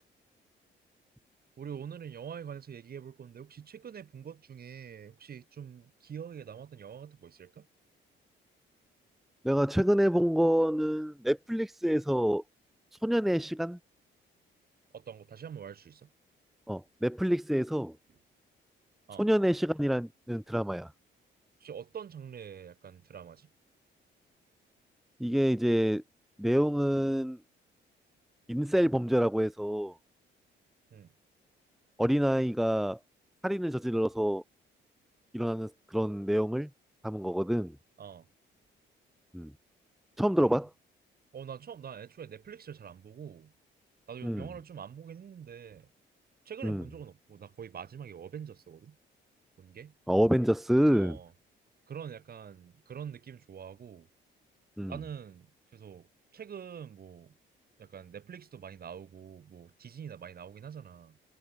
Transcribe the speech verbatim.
우리 오늘은 영화에 관해서 얘기해 볼 건데 혹시 최근에 본 것 중에 혹시 좀 기억에 남았던 영화 같은 거 있을까? 내가 최근에 본 거는 넷플릭스에서 소년의 시간? 어떤 거 다시 한번 말할 수 있어? 어, 넷플릭스에서 어. 소년의 시간이라는 드라마야. 혹시 어떤 장르의 약간 드라마지? 이게 이제 내용은 인셀 범죄라고 해서 응. 어린아이가 살인을 저질러서 일어나는 그런 내용을 담은 거거든. 어. 음. 처음 들어봐? 어, 나 처음 나 애초에 넷플릭스를 잘 안 보고 나도 요- 음. 영화를 좀 안 보긴 했는데 최근에 본 음. 적은 없고 나 거의 마지막에 어벤져스거든. 본 게. 어, 어벤져스. 어. 그런 약간 그런 느낌 좋아하고 음. 나는 그래서 최근 뭐 약간 넷플릭스도 많이 나오고 뭐 디즈니나 많이 나오긴 하잖아.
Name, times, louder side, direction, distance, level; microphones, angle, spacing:
voice 1, 1.6-7.7 14.9-16.1 19.1-19.2 21.6-23.5 30.9-31.1 38.0-38.3 40.3-40.6 41.3-43.5 44.1-45.9 46.5-49.0 49.6-49.9 50.9-51.3 51.9-54.1 54.8-56.1 56.3-57.4 57.8-61.2, right 8 dB, 50° right, 2.2 m, -45 dB
voice 2, 9.4-12.4 13.0-13.8 16.7-17.9 19.2-20.9 25.2-26.0 26.4-27.4 28.5-29.9 32.0-33.0 33.4-34.4 35.3-36.7 37.0-37.7 39.3-39.5 40.2-40.7 44.2-44.4 46.6-46.8 50.1-51.2 54.8-54.9, equal, ahead, 1.0 m, -27 dB
cardioid pair, 90°, 20 cm